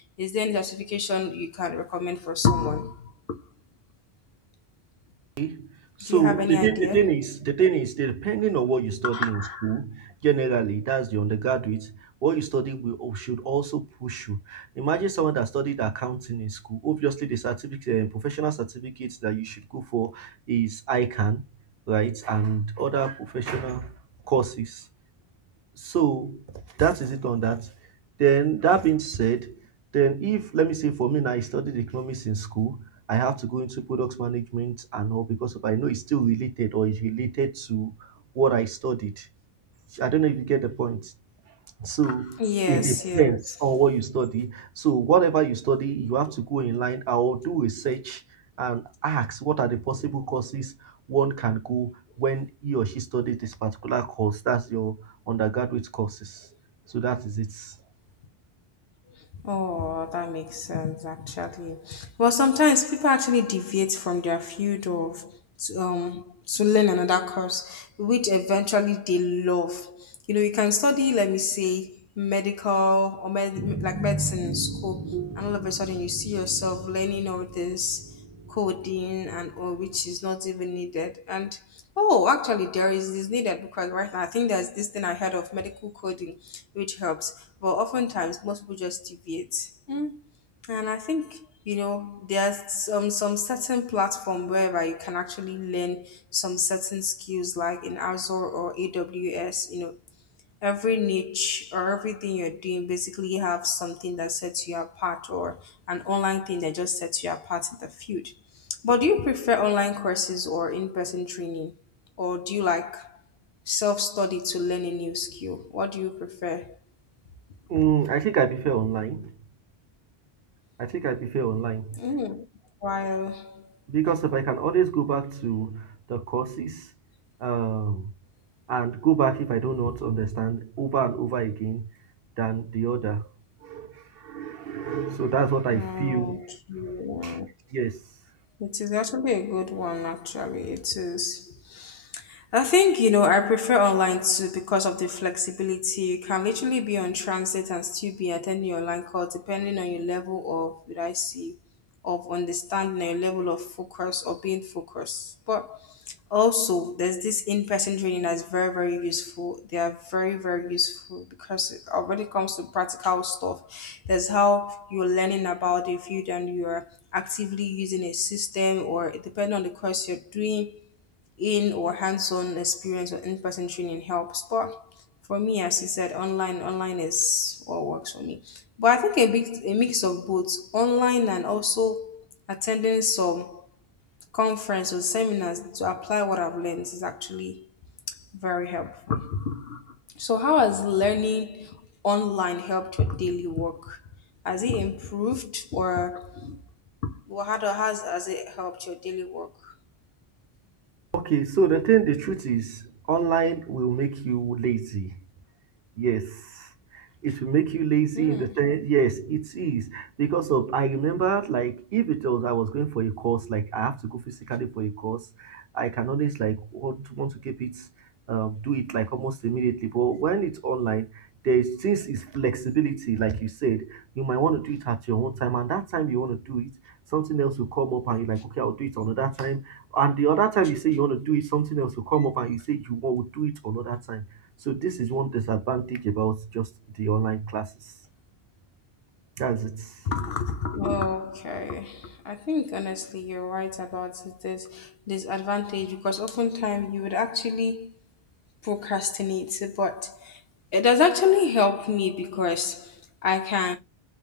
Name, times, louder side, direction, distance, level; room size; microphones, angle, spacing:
voice 1, 0.2-3.1 6.0-7.0 9.0-9.8 42.0-42.1 42.4-43.4 59.4-78.1 78.5-81.6 82.0-90.2 90.7-100.0 100.6-108.3 108.8-111.7 112.2-113.1 113.7-116.8 122.0-122.5 122.8-123.7 135.7-137.5 138.6-151.5 152.0-155.8 156.3-170.8 171.4-174.9 175.3-182.2 182.5-183.7 184.3-187.7 188.3-189.9 190.2-194.0 194.4-196.6 197.0-199.7 208.1-208.5 240.0-247.9 248.6-250.4 250.7-253.8, left 5 dB, 70° left, 1.0 m, -27 dB
voice 2, 5.4-5.7 6.0-11.9 12.2-21.4 21.9-24.0 24.3-24.8 25.8-26.4 26.8-27.7 28.2-29.6 29.9-39.3 39.9-41.1 41.8-48.2 48.6-50.7 51.1-54.9 55.3-56.5 56.9-57.7 117.7-119.3 120.8-122.0 123.9-126.9 127.4-128.1 128.7-131.9 132.4-133.3 133.6-136.4 137.2-137.4 137.7-138.0 201.1-205.1 206.0-217.9 218.3-226.8 227.1-234.2 234.7-236.7 237.0-237.7 239.4-239.9, right 8 dB, 65° right, 0.8 m, -26 dB
sound 1, 73.5-80.1, right 3 dB, 20° right, 0.6 m, -35 dB
3.4 x 3.0 x 3.5 m
omnidirectional pair, 1.1 m